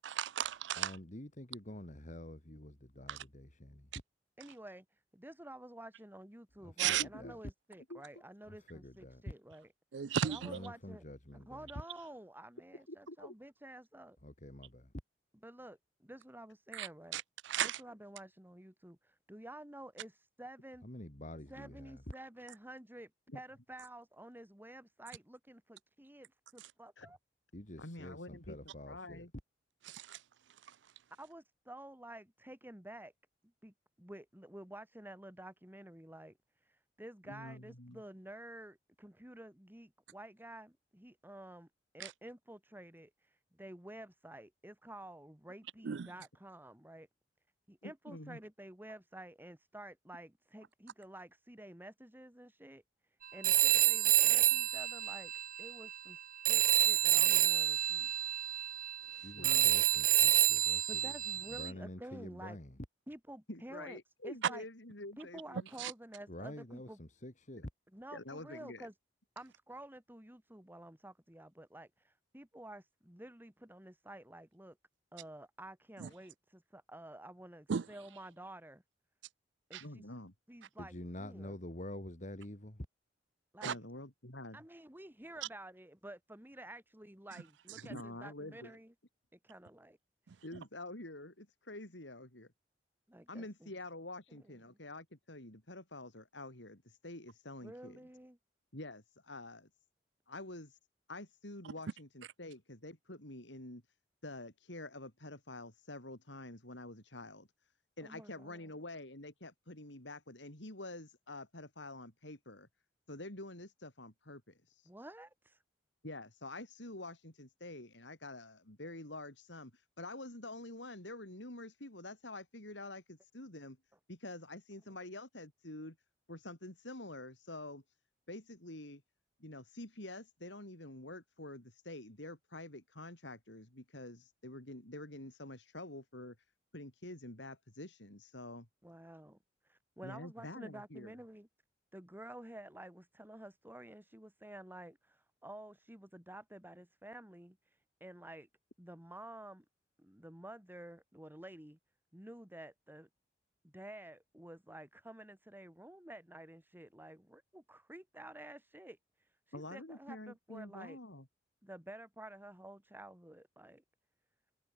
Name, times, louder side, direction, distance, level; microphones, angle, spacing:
voice 1, 0.0-0.9 3.1-3.2 6.8-7.0 9.9-10.6 16.7-16.9 17.1-17.8 29.9-30.2 45.8-46.1 65.8-65.9 76.0-76.1 77.7-77.8 79.7-79.8 83.6-83.7, right 9 dB, 80° right, 0.5 m, -34 dB
voice 2, 0.8-3.9 6.6-7.4 8.5-9.2 10.2-11.7 14.2-14.9 20.8-22.0 27.5-29.3 59.2-61.2 61.5-62.8 66.3-67.7 80.8-82.9, left 1 dB, 45° left, 3.2 m, -48 dB
voice 3, 4.4-4.8 5.1-9.7 10.2-11.0 11.5-14.2 15.4-17.2 17.6-20.8 21.5-27.2 31.2-33.1 33.6-36.4 36.6-41.7 41.9-47.1 47.7-52.8 53.3-55.3 55.6-56.2 56.5-58.1 60.9-62.6 63.1-64.0 64.2-64.7 65.2-67.0 67.9-68.9 69.3-74.8 75.1-78.8 79.7-80.0 80.5-80.9 81.2-81.5 83.5-83.8 84.5-88.9 89.3-90.0 93.1-93.7 94.3-94.8 97.6-98.4 108.0-108.7 114.9-115.6 138.8-139.4 139.6-141.5 141.9-147.6 148.0-148.5 148.8-149.6 150.0-151.8 152.1-153.1 153.6-159.0 159.5-161.0 161.6-163.8, right 1 dB, 10° right, 3.1 m, -51 dB
voice 4, 7.0-7.3 7.9-8.0 12.9-13.3 23.3-23.4 27.0-27.1 27.8-28.6 28.8-29.3 37.3-38.0 47.8-48.4 59.3-59.7 63.5-65.7 68.1-68.9 79.8-80.3 83.6-84.6 87.8-88.8 90.4-92.5 93.3-98.0 98.7-99.7 100.3-100.8 101.1-103.8 104.2-107.7 108.0-112.7 113.1-114.9 116.0-123.8 124.1-126.0 126.3-127.8 128.3-129.0 129.4-136.4 136.7-138.7 140.0-141.2 159.5-161.3, left 2 dB, 90° left, 5.2 m, -47 dB
Telephone, 53.4-56.2 56.5-61.7, right 13 dB, 50° right, 0.9 m, -29 dB
head